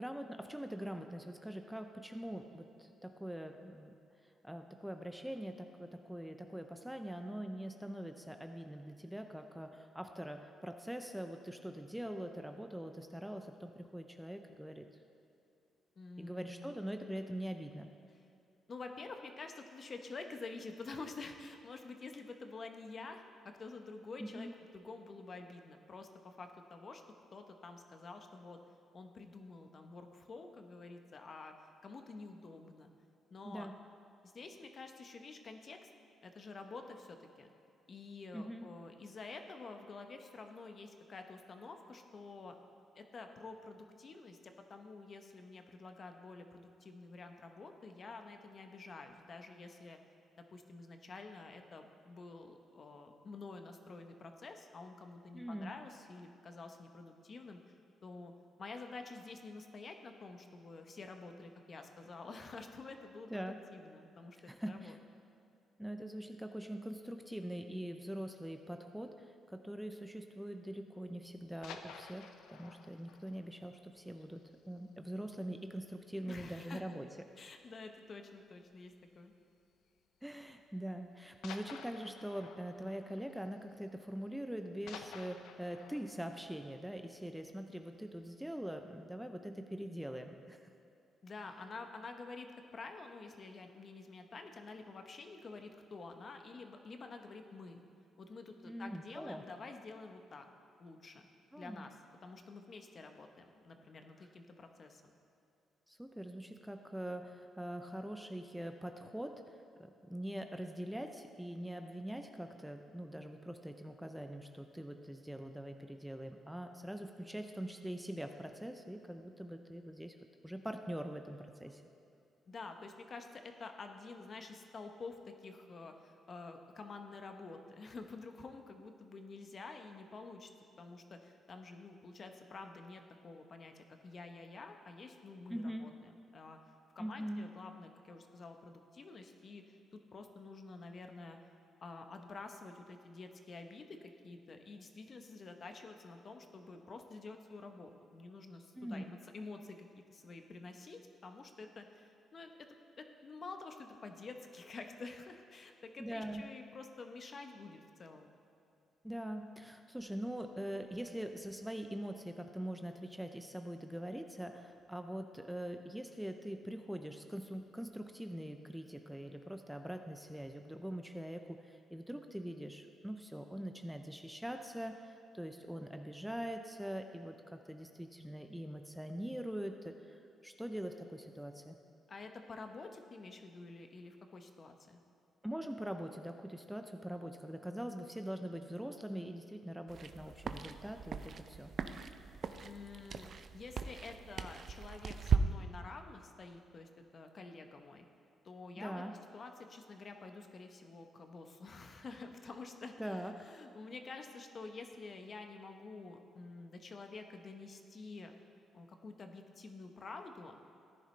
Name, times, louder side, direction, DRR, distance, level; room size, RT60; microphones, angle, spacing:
voice 1, 0.0-3.9 4.4-14.9 16.2-17.9 24.2-24.5 33.4-33.8 38.3-38.7 55.3-55.7 63.3-63.6 64.5-65.0 65.8-77.1 80.2-90.7 98.6-99.4 101.5-101.9 105.9-120.1 120.4-121.8 135.5-135.9 137.0-137.4 148.8-149.0 156.0-156.4 159.0-181.8 185.4-191.7 198.8-199.1 203.0-203.3, equal, 5° right, 5 dB, 0.6 m, -43 dB
voice 2, 16.0-16.7 18.1-18.2 18.7-27.0 27.3-28.6 28.9-32.9 33.3-33.7 34.2-35.9 36.2-37.5 37.9-42.6 42.9-50.0 50.4-57.6 58.0-58.3 58.6-64.9 76.3-76.9 77.4-79.3 91.2-92.5 92.7-97.8 98.2-100.5 100.8-101.3 101.5-102.0 102.2-105.1 122.5-130.5 130.8-136.6 136.9-141.4 141.8-152.7 153.0-158.3 182.1-185.0 192.6-198.0 198.4-199.0 199.3-208.4 208.7-210.6, left 3 dB, 45° left, 5 dB, 0.9 m, -49 dB
sound 1, 71.4-74.9 75.2-75.3 75.8-76.0 76.3-76.4 77.2-77.6 78.8-79.1 80.0-80.1 81.4-84.2 84.5-87.6 88.1-88.2, left 6 dB, 85° left, 0.6 m, -53 dB
sound 2, 189.9-195.4, right 7 dB, 50° right, 0.5 m, -38 dB
14.0 x 10.0 x 3.3 m, 2.6 s
cardioid pair, 85°, 0 cm